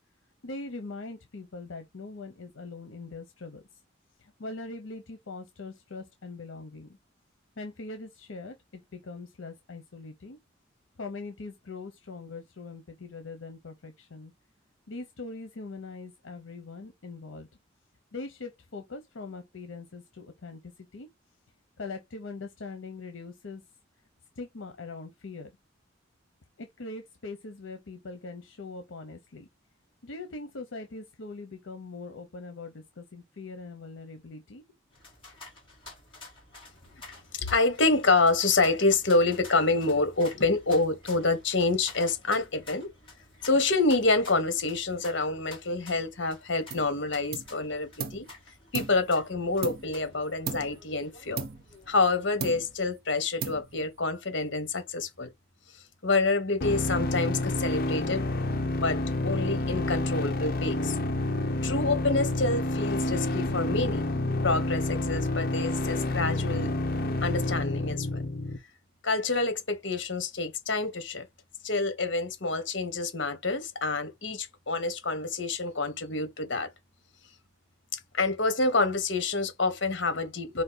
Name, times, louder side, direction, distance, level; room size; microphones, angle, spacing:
voice 1, 0.4-3.6 4.2-6.9 7.6-10.4 11.0-14.3 14.9-17.5 18.1-21.1 21.8-23.6 24.4-25.5 26.6-29.5 30.0-34.6, left 3 dB, 85° left, 0.8 m, -41 dB
sound 1, 34.9-52.9, left 2 dB, 25° left, 2.1 m, -50 dB
voice 2, 37.3-42.9 43.4-48.3 48.7-51.4 51.9-55.3 56.0-58.2 58.7-61.0 61.6-64.1 64.4-66.7 67.2-68.2 69.0-71.3 71.6-76.7 77.9-80.6, left 3 dB, 65° left, 1.2 m, -27 dB
sound 2, 46.7-47.0 47.3-48.3 48.7-50.1 50.4-50.9 51.4-52.1 52.4-52.9 53.4-54.0, right 5 dB, 50° right, 0.7 m, -37 dB
sound 3, 56.6-68.6, left 2 dB, 50° left, 0.8 m, -29 dB
4.9 x 2.5 x 3.9 m
head